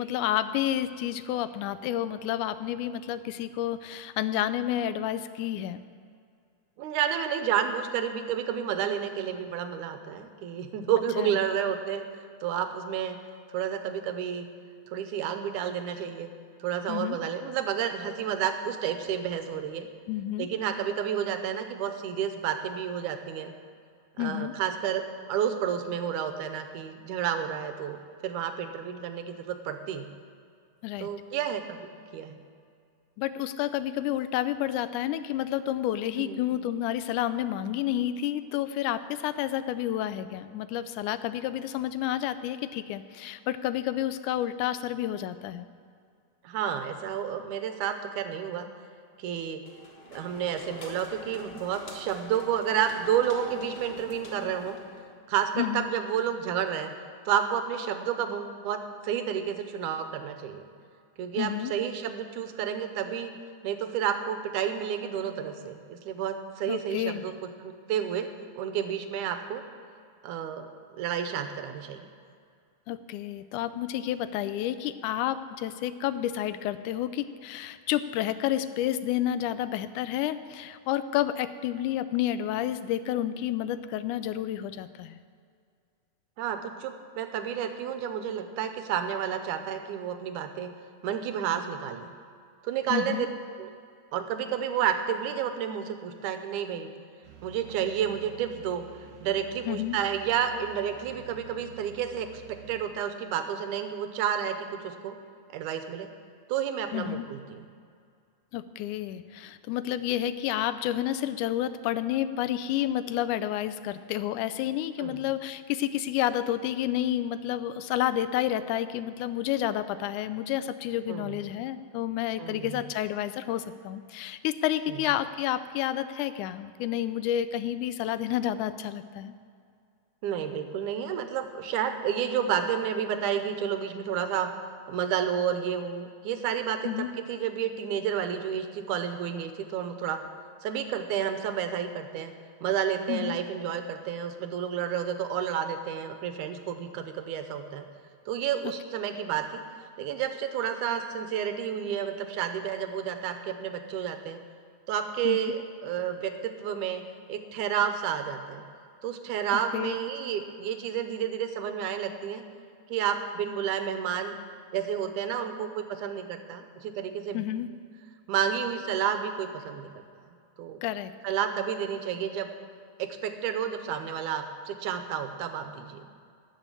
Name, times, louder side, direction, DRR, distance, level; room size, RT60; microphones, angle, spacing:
voice 1, 0.0-5.8 11.2-11.4 16.9-17.2 20.1-20.5 24.2-24.5 30.8-31.1 33.2-45.7 55.6-55.9 61.4-61.7 66.7-67.2 72.9-85.2 92.9-93.3 99.7-100.0 106.9-107.3 108.5-129.3 136.8-137.1 143.1-143.4 155.2-155.4 159.7-160.0 167.3-167.7 170.8-171.1, left 12 dB, 85° left, 13 dB, 2.0 m, -30 dB
voice 2, 6.8-12.0 12.4-13.2 13.5-14.5 14.9-16.3 16.6-19.9 20.4-23.5 24.2-25.0 25.3-30.1 31.0-32.4 36.2-36.5 46.4-48.7 49.2-49.6 50.1-54.8 55.3-56.9 57.3-60.7 61.2-63.3 63.6-68.3 68.6-69.6 70.2-70.7 71.0-72.1 86.4-90.7 91.0-92.1 92.6-93.3 93.6-93.7 94.1-96.9 97.4-98.8 99.2-105.2 105.5-106.1 106.5-107.7 115.0-115.2 121.1-121.6 122.4-122.8 124.9-125.0 130.2-134.5 134.9-140.2 140.6-142.3 142.6-147.9 148.3-149.6 150.0-154.4 154.9-158.6 159.0-162.4 162.9-164.4 164.7-167.5 168.3-169.9 170.6-170.8 171.2-172.5 173.0-176.1, right 9 dB, 80° right, 8 dB, 2.3 m, -30 dB
sound 1, 49.6-55.1, left 1 dB, 45° left, 0.7 m, -45 dB
sound 2, 97.2-102.9, right 7 dB, 65° right, 1.5 m, -50 dB
13.0 x 6.4 x 8.9 m, 2.3 s
omnidirectional pair, 3.5 m